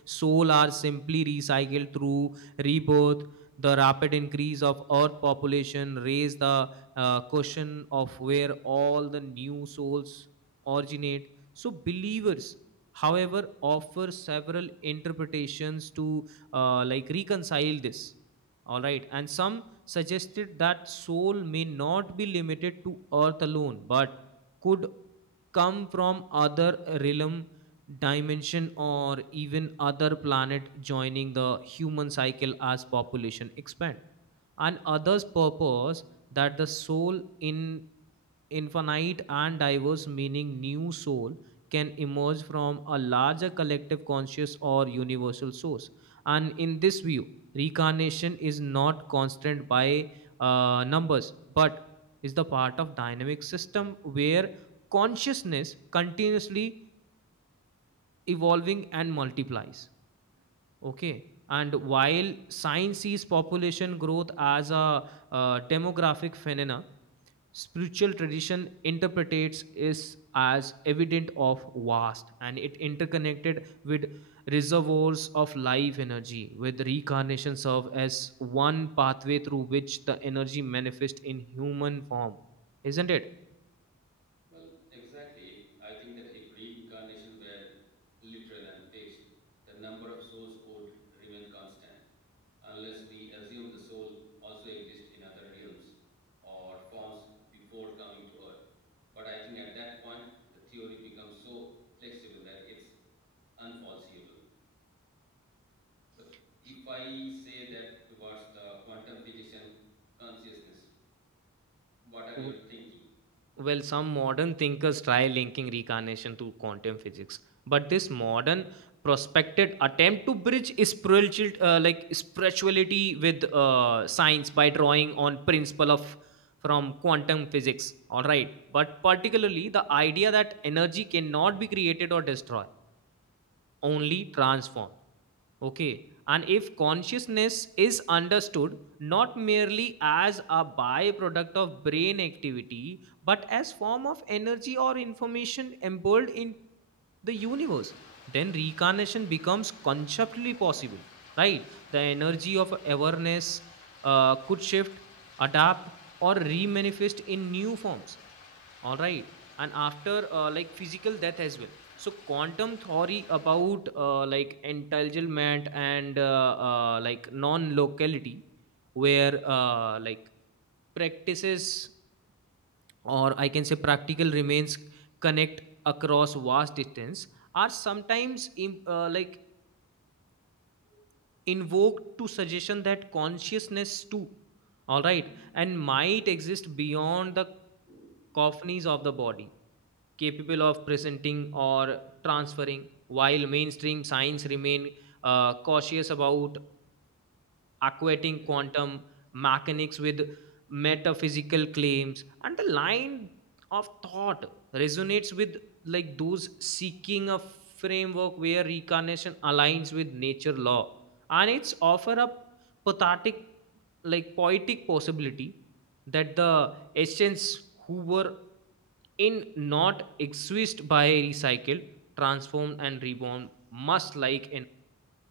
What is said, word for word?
Soul are simply recycled through rebirth. The rapid increase of Earth population raise the uh, question of where all the new souls originate. So believers, however, offer several interpretations to uh, like reconcile this. All right, and some suggested that soul may not be limited to Earth alone, but could come from other realm, dimension, or even other planet, joining the human cycle as population expand. And others purpose that the soul in infinite and diverse, meaning new soul can emerge from a larger collective conscious or universal source. And in this view, reincarnation is not constant by uh, numbers, but is the part of dynamic system where consciousness continuously evolving and multiplies. Okay, and while science sees population growth as a uh, demographic phenomena, spiritual tradition interprets is as evident of vast and it interconnected with reservoirs of life energy, with reincarnation serve as one pathway through which the energy manifests in human form, isn't it? Well, exactly. I think that if reincarnation were literal and fixed, the number of souls would remain constant, unless we assume the soul also exists in other realms or forms before coming to Earth. But I think at that point, the theory becomes so flexible that it's unfalsifiable. So, if I say that towards the quantum physician consciousness, what are your thinking? Well, some modern thinkers try linking reincarnation to quantum physics, but this modern prospected attempt to bridge spiritual, uh, like spirituality with uh, science by drawing on principle of from quantum physics. All right, but particularly the idea that energy cannot be created or destroyed, only transformed. Okay, and if consciousness is understood not merely as a byproduct of brain activity, but as form of energy or information embodied in the universe, then reincarnation becomes conceptually possible, right? The energy of awareness uh, could shift, adapt, or remanifest in new forms. All right, and after uh, like physical death as well. So quantum theory about uh, like entanglement and uh, uh, like non locality, where uh, like practices, or I can say practical remains, connect across vast distance, are sometimes im- uh, like invoked to suggestion that consciousness too, all right, and might exist beyond the coffins of the body, capable of presenting or transferring. While mainstream science remain uh, cautious about equating quantum mechanics with metaphysical claims, and the line of thought resonates with like those seeking a framework where reincarnation aligns with nature law, and it's offer a pathetic, like poetic possibility that the essence who were in not exist by recycled, transformed, and reborn, must like an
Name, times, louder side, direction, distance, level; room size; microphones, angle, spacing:
voice 1, 0.1-3.3 3.6-6.7 7.0-10.2 10.7-11.2 11.6-12.5 13.0-16.2 16.5-18.1 18.7-19.6 19.9-24.1 24.6-24.9 25.5-27.5 27.9-33.5 33.8-34.0 34.6-36.0 36.3-37.8 38.5-41.4 41.7-45.9 46.3-47.3 47.5-50.1 50.4-51.3 51.6-51.8 52.2-54.5 54.9-56.7 58.3-59.8 60.8-61.2 61.5-66.8 67.5-74.2 74.5-82.4 82.8-83.2 112.4-112.5 113.6-117.4 117.7-118.8 119.0-126.2 126.6-132.7 133.8-134.9 135.6-143.0 143.2-146.5 147.2-147.9 148.3-151.0 151.4-151.6 151.9-153.6 154.0-154.9 155.4-155.8 156.2-158.2 158.8-159.3 159.6-161.7 162.0-168.4 169.0-170.2 171.0-171.9 173.0-174.8 175.2-175.5 175.9-177.2 177.5-179.4 181.5-184.3 184.9-187.5 188.3-189.5 190.2-196.6 197.8-199.0 199.3-203.3 203.7-205.6 205.8-207.5 207.8-210.9 211.3-212.4 212.9-213.5 214.0-215.5 216.1-218.4 219.2-221.9 222.2-224.6, right 7 dB, 65° right, 0.4 m, -27 dB
voice 2, 84.5-87.7 88.2-89.2 89.7-92.0 92.6-95.9 96.4-98.6 99.1-101.7 102.0-102.9 103.6-104.4 106.1-106.3 106.6-109.7 110.2-110.9 112.0-113.0 180.8-181.0 185.3-185.4 187.8-188.4 198.2-198.5, right 1 dB, 45° right, 7.4 m, -48 dB
Stream, 147.3-163.6, left 4 dB, 40° left, 3.7 m, -52 dB
18.0 x 12.0 x 5.6 m
head